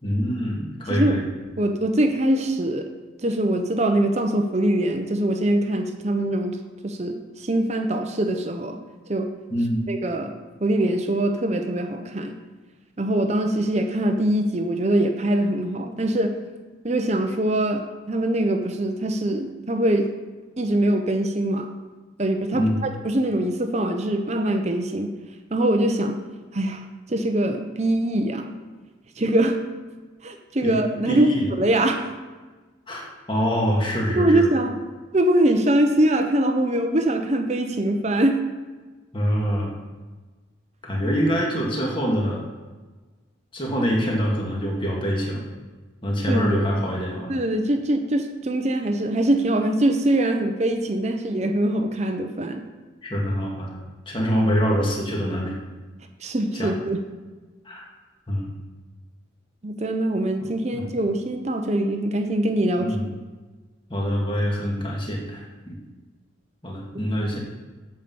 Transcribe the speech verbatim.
嗯，其实可以可以。我我最开始就是我知道那个葬送福利连，就是我之前看他们那种就是新番导视的时候，就那嗯个福利连说特别特别好看，然后我当时其实也看了第一集，我觉得也拍的很好，但是我就想说他们那个不是他是他会一直没有更新嘛，呃，也不是他他嗯不是那种一次放完，就是慢慢更新，然后我就想，哎呀，这是个 B E 呀，这个。这个，B 男主死 BE 了呀，哦，是那我是是，就想会不会很伤心啊？看到后面我不想看悲情番。嗯，感觉应该就最后的最后那一片段可能就比较悲情，那前面就还好一点好像。对对对，这这就是中间还是还是挺好看，就虽然很悲情，但是也很好看的番。是很好看，全程围绕着死去的男主是是讲。是，嗯好的，那我们今天嗯就先到这里，很开心跟你聊天。嗯，好的，我也很感谢。嗯，好的，嗯那就行。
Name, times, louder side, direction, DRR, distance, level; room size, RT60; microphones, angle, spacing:
voice 1, 0.0-1.2 9.5-9.8 22.5-22.8 30.6-30.8 31.0-31.5 32.9-34.5 39.1-39.7 40.8-42.4 43.5-45.5 46.0-47.3 53.0-53.7 54.0-55.6 56.5-56.7 57.6-57.8 58.3-58.5 60.7-60.9 62.8-63.1 63.9-65.8 66.6-67.4, equal, 25° left, -2 dB, 1.8 m, -24 dB
voice 2, 1.6-2.8 3.2-6.5 6.8-8.8 9.1-9.3 9.9-10.3 10.6-12.4 13.0-16.3 16.8-20.1 20.6-21.7 22.2-25.1 25.5-26.2 26.5-26.8 27.1-28.5 29.2-29.6 30.2-31.3 31.6-32.1 34.1-34.8 35.1-38.4 46.3-46.6 47.3-52.6 56.2-57.0 59.6-62.9, right 1 dB, 35° right, 5 dB, 0.7 m, -23 dB
8.6 x 5.6 x 7.0 m, 1.3 s
head